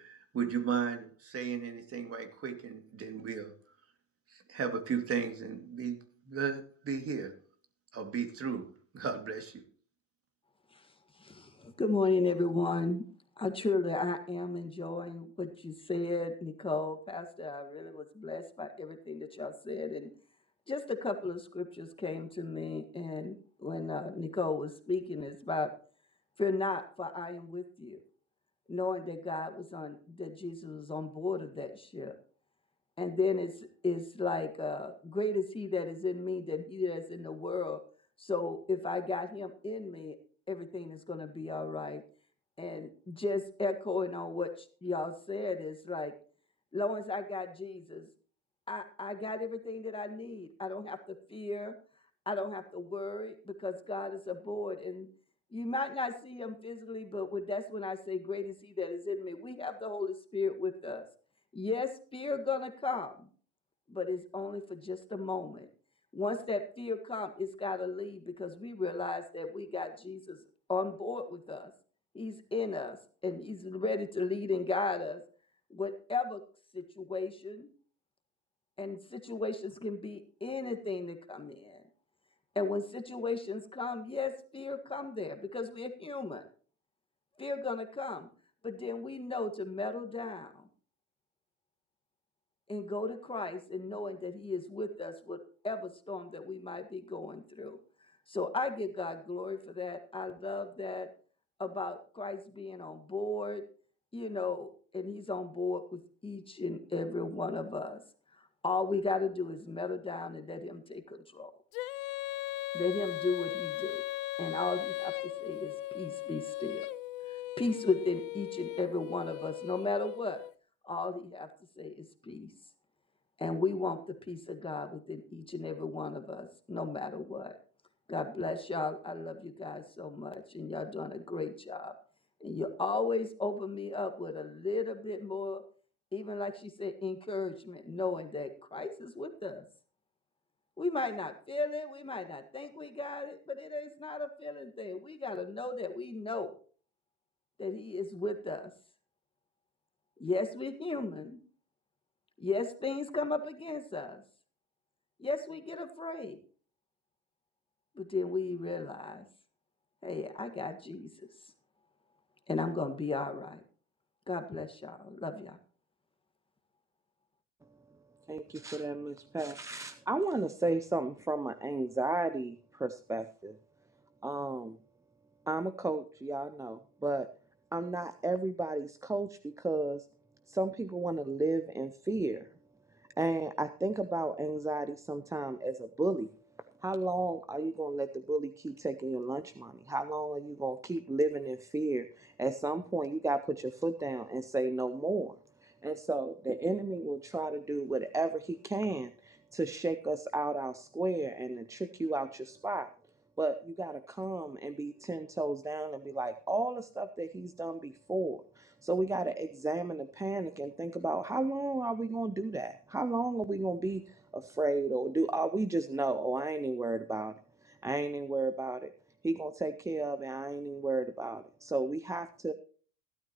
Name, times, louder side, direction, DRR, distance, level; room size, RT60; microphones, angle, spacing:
voice 1, 0.0-3.5 4.3-6.0 6.2-7.3 7.9-8.7 8.9-9.6, right 6 dB, 35° right, 8 dB, 2.4 m, -35 dB
voice 2, 11.1-13.0 13.4-20.1 20.7-25.7 26.4-28.0 28.7-32.2 33.0-33.5 33.8-37.8 38.2-40.1 40.5-42.0 42.6-46.1 46.7-48.1 48.7-51.7 52.3-55.1 55.5-61.0 61.5-63.3 63.9-65.7 66.1-70.4 70.7-71.7 72.1-73.0 73.2-75.2 75.7-76.4 76.7-77.7 78.8-81.8 82.5-86.4 87.4-88.3 88.6-90.7 92.7-95.4 95.6-97.8 98.3-101.1 101.6-103.6 104.1-108.0 108.6-111.5 112.7-114.0 114.4-115.1 115.4-116.9 117.3-120.4 120.8-121.5 121.8-122.5 123.4-124.0 124.3-127.6 128.1-131.9 132.4-135.6 136.1-139.6 140.8-146.5 147.6-148.7 150.2-151.4 152.4-154.2 155.2-156.4 157.9-159.2 160.0-161.1 162.5-163.6 164.3-165.6, left 3 dB, 15° left, 5 dB, 1.7 m, -35 dB
Female singing, 111.7-120.5, left 17 dB, 75° left, 0.5 m, -38 dB
voice 3, 168.3-173.6 174.2-174.8 175.5-177.3 177.7-180.1 180.5-182.5 183.2-186.3 186.8-195.4 195.6-202.9 203.4-218.9 219.2-222.5, right 2 dB, 10° right, 12 dB, 0.5 m, -33 dB
16.0 x 12.5 x 3.0 m, 0.43 s
supercardioid pair, 100°, 39 cm